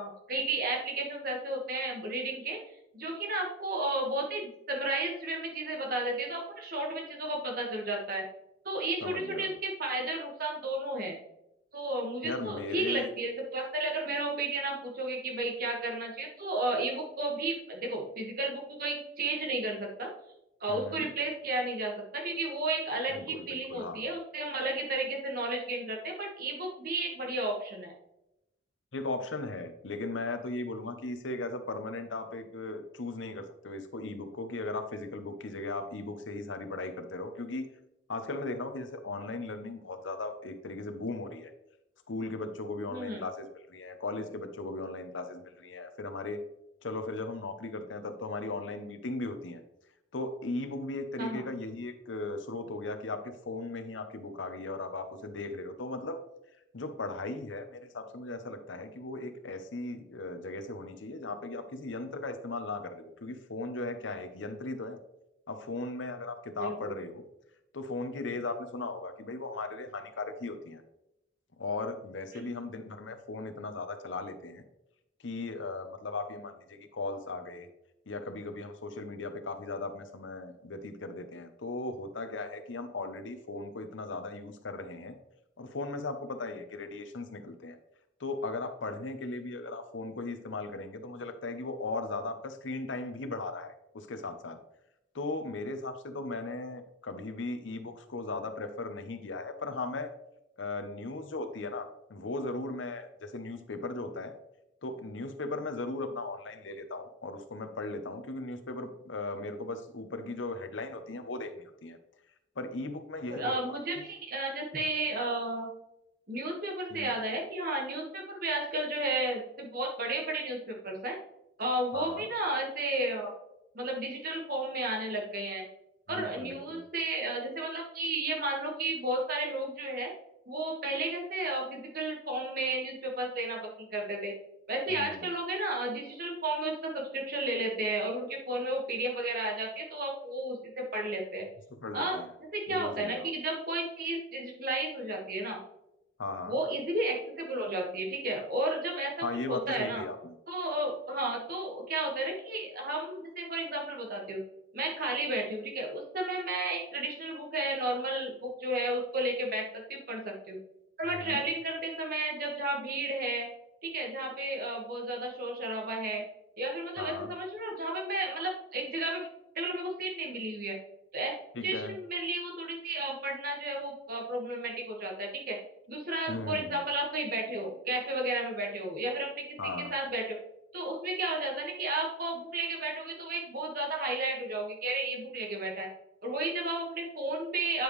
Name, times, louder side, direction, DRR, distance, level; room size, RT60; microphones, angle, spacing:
voice 1, 0.0-2.6 2.9-8.2 8.6-11.2 11.7-20.1 20.6-27.9 42.9-43.2 51.2-51.4 66.6-66.9 72.3-72.5 113.3-115.7 116.3-121.2 121.6-123.3 123.7-125.6 126.1-130.1 130.5-134.3 134.7-141.5 141.9-142.2 142.5-145.6 146.5-150.0 150.5-154.4 154.7-160.6 161.0-163.5 163.8-166.2 166.6-169.2 169.5-170.8 171.1-175.6 175.9-180.4 180.7-185.9 186.2-187.8, right 2 dB, 50° right, 1 dB, 1.6 m, -33 dB
voice 2, 9.0-9.5 12.2-13.1 20.7-21.1 23.1-24.0 28.9-37.7 38.1-41.5 42.1-46.4 46.8-49.6 50.1-56.2 56.7-65.0 65.5-67.2 67.7-70.8 71.6-74.6 75.2-77.7 78.1-85.2 85.6-87.8 88.2-94.6 95.1-100.1 100.6-104.4 104.8-112.0 112.6-114.1 116.9-117.1 121.9-122.2 126.1-126.8 134.9-135.3 141.8-142.3 142.7-143.3 146.2-146.6 149.2-150.3 161.0-161.4 167.0-167.3 171.5-171.9 176.3-176.8 179.6-179.9, left 2 dB, 85° left, 8 dB, 0.8 m, -37 dB
9.2 x 5.1 x 3.2 m, 0.85 s
head